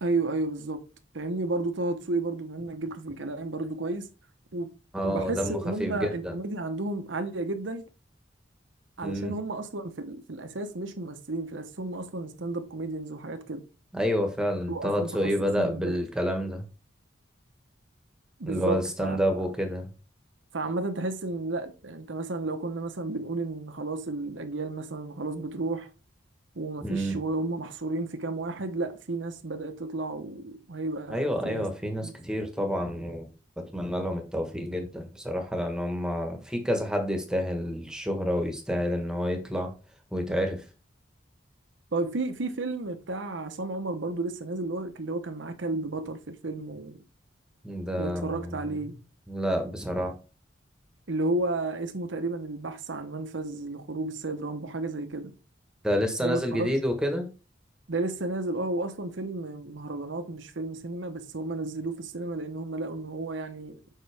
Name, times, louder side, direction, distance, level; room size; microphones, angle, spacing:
voice 1, 0.0-0.8 1.1-4.1 4.5-4.7 5.0-7.8 9.0-13.6 14.7-16.0 18.4-19.2 20.5-25.9 26.6-31.7 32.0-32.1 41.9-47.0 48.0-48.9 51.1-55.3 56.2-56.7 57.9-63.8, right 2 dB, 80° right, 1.0 m, -32 dB
voice 2, 4.9-6.3 9.0-9.4 13.9-16.6 18.5-19.9 26.8-27.2 31.1-33.3 33.7-39.7 40.1-40.6 47.6-48.7 49.3-50.1 55.8-57.3, equal, 5° right, 1.3 m, -29 dB
7.5 x 5.4 x 3.4 m
head